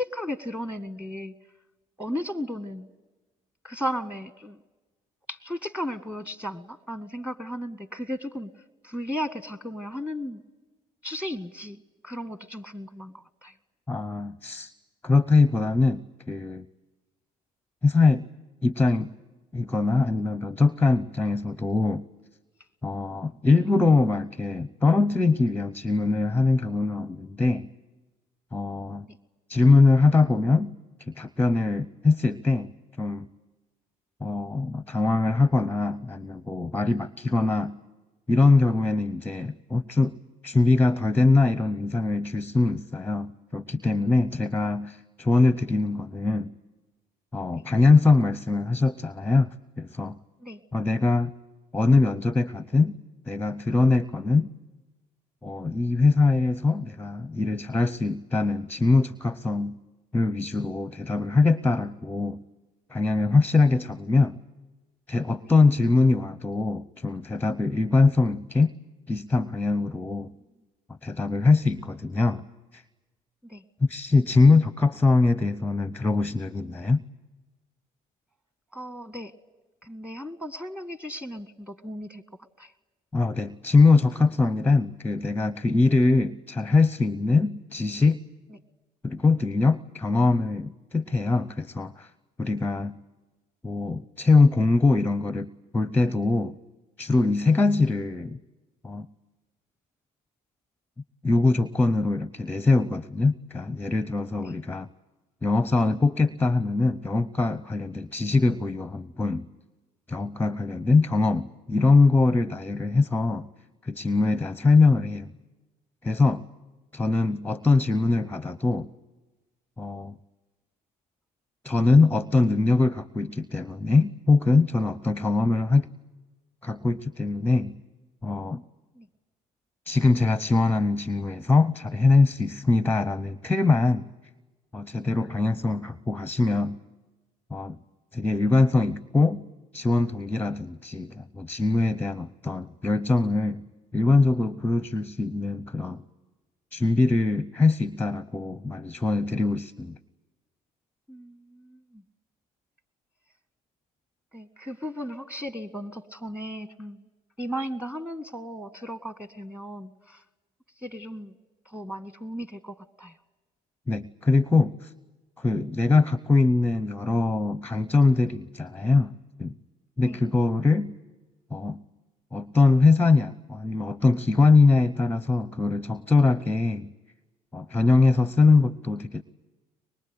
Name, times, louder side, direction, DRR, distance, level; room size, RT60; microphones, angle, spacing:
voice 1, 0.0-1.3 2.0-2.9 3.6-4.6 5.3-8.5 8.8-10.4 11.0-11.8 12.0-13.5 47.6-47.7 50.4-50.6 65.4-65.5 73.4-73.6 78.7-79.3 79.8-82.2 82.6-82.7 88.5-88.6 104.4-104.6 110.5-110.7 129.0-129.1 151.1-152.0 154.3-157.1 157.4-160.2 160.8-161.4 161.7-163.2 170.0-170.2, equal, 5° right, 16 dB, 1.6 m, -35 dB
voice 2, 13.9-14.7 15.0-16.7 17.8-18.2 18.6-19.1 19.5-22.0 22.8-27.7 28.5-29.1 29.5-30.7 31.0-32.7 33.0-33.3 34.2-37.7 38.3-40.2 40.4-46.5 47.3-50.2 50.7-51.3 51.7-53.0 53.3-54.5 55.4-59.8 60.1-62.4 62.9-64.4 65.1-68.7 69.1-70.3 70.9-72.4 72.7-72.8 73.8-77.0 83.1-88.2 89.0-92.1 92.4-93.0 93.6-96.5 97.0-98.4 98.8-99.1 101.2-104.9 105.4-109.5 110.1-113.5 113.8-115.3 116.0-116.4 116.9-118.9 119.8-120.2 121.6-125.9 126.6-127.8 128.2-128.6 129.9-134.1 134.7-136.8 137.5-137.8 138.1-139.4 139.7-143.7 143.9-146.0 146.7-150.0 163.9-164.9 165.4-169.5 170.0-170.9 171.5-171.8 172.3-176.9 177.5-179.2, left 3 dB, 10° left, 18 dB, 0.9 m, -22 dB
24.0 x 21.0 x 9.9 m, 1.2 s
hypercardioid pair, 65°, 19 cm